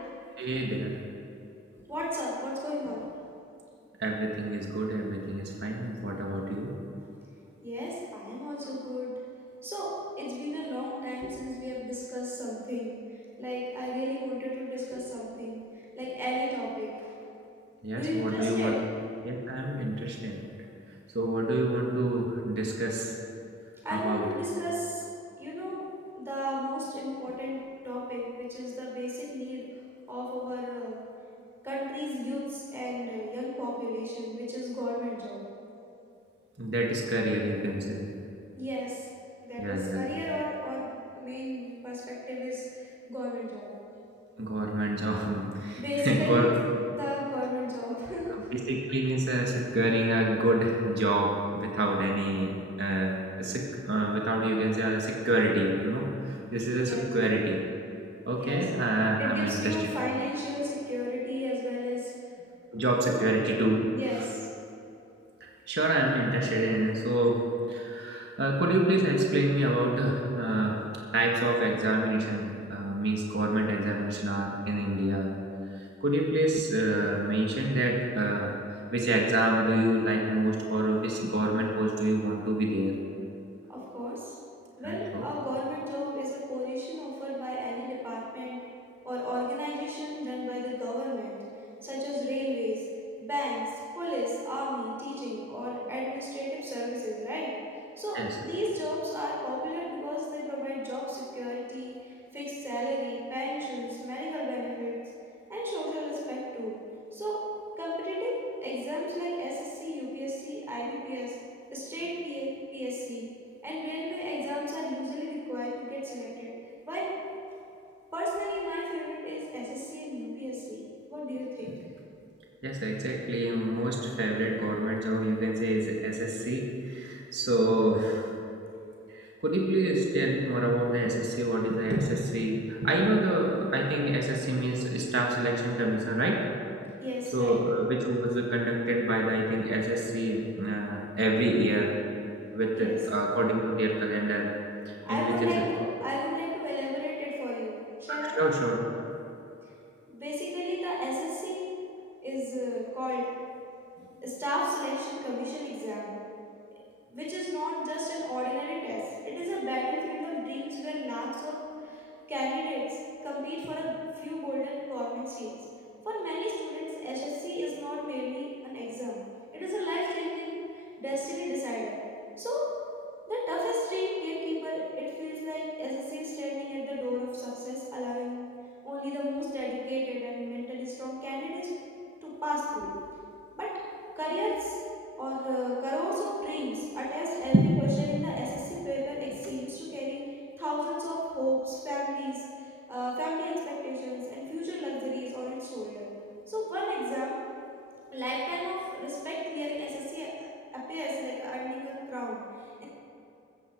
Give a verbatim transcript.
Hey there. What's up? What's going on? Everything is good, everything is fine. What about you? Yes, I am also good. So, it's been a long time since we have discussed something. Like, I really wanted to discuss something, like any topic. Are Yes, you what do you interested? want? Yes, I am interested. So, what do you want to discuss I want to about? discuss, you know, the most important topic, which is the basic need of our uh, country's youths and uh, young population, which is government job. That is career, you can say. Yes, that Yeah, is yeah. career or, or main perspective is government job. Government job. Basically, Gor- the government job. Basically means uh, securing a good job without any, uh, sec- uh, without you can say uh, security, you know. This is a Yes, security. Okay, yes. uh, It I'm gives you interested. financial security as well as Job security too. yes. Sure, I am interested in. So, uh, could you please explain me about uh, types of examination, uh, means government examination are in India? Could you please uh, mention that uh, which exam do you like most, or which government post do you want to be there? Of course. Well, Right. So, a government job is a position offered by any department or organization run by the government, such as railways, banks, police, army, teaching, or administrative services, right? So, yes, these jobs are popular because they provide job security, fixed salary, pensions, medical benefits, and social respect too. So, competitive exams like S S C, U P S C, I B P S, state P- PSC, and railway exams are usually required to get selected. While personally, my favorite is S S C and U P S C. What do you think? yes, exactly. Most favorite government job you can say is S S C. So, could you please tell me more about the S S C? What is the S S C? I know the, I think S S C means Staff Selection Commission, right? Yes, So, right. uh, which was conducted by the, I think, S S C uh, every year with the, Yes. uh, according to their calendar, I in which would is, like to I would like to elaborate it for you. Shall I? sure, sure. Basically, the S S C is uh, called Staff Selection Commission exam, which is not just an ordinary test. It is a battlefield of dreams where lakhs of candidates compete for a few golden government seats. For many students, S S C is not merely an exam, it is a life changing destiny decider. So, the toughest dream gatekeeper, it feels like S S C is standing at the door of success, allowing only the most dedicated and mentally strong candidates to pass through. But careers or uh, crores of dreams attest every question in the S S C paper it seems to carry thousands of hopes, families, uh, family expectations, and future luxuries on its shoulder. So one exam, lifetime of respect clearing S S C appears like earning a crown.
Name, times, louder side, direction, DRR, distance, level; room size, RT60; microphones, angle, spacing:
voice 1, 0.4-1.0 4.0-6.8 17.8-18.7 19.2-20.4 21.1-23.1 23.9-24.3 36.6-38.1 39.6-40.0 44.4-46.5 48.5-57.6 58.3-59.9 62.7-63.8 65.7-67.4 67.7-70.8 71.1-75.3 76.0-78.5 78.9-82.9 84.8-85.3 98.1-98.4 122.6-128.3 129.1-136.4 137.3-141.9 142.5-144.5 145.1-145.6 148.1-148.9 187.5-187.6 189.4-189.5, right 1 dB, 60° right, -1 dB, 1.9 m, -27 dB
voice 2, 1.7-3.1 7.6-9.1 9.6-9.9 10.2-17.2 17.9-18.8 23.8-25.0 25.4-25.8 26.1-27.6 27.8-29.6 30.1-31.0 31.6-35.4 38.6-39.1 39.4-43.7 45.7-46.5 46.9-48.5 56.8-57.1 58.4-58.7 59.2-62.1 62.9-63.3 63.9-64.5 83.7-84.4 84.8-88.6 89.0-91.4 91.8-92.8 93.2-105.0 105.5-106.8 107.1-107.4 107.8-111.4 111.7-113.3 113.6-116.5 116.9-117.1 118.1-121.8 137.0-137.5 142.7-143.0 145.0-148.4 150.1-151.6 152.2-153.3 154.2-156.1 157.1-165.5 166.0-169.2 169.5-172.0 172.4-172.7 173.3-178.4 178.8-181.7 182.2-182.9 183.5-183.7 184.2-184.7 185.2-196.1 196.5-197.4 198.1-202.9, equal, 15° right, -4 dB, 4.3 m, -34 dB
15.5 x 14.5 x 4.8 m, 2.8 s
head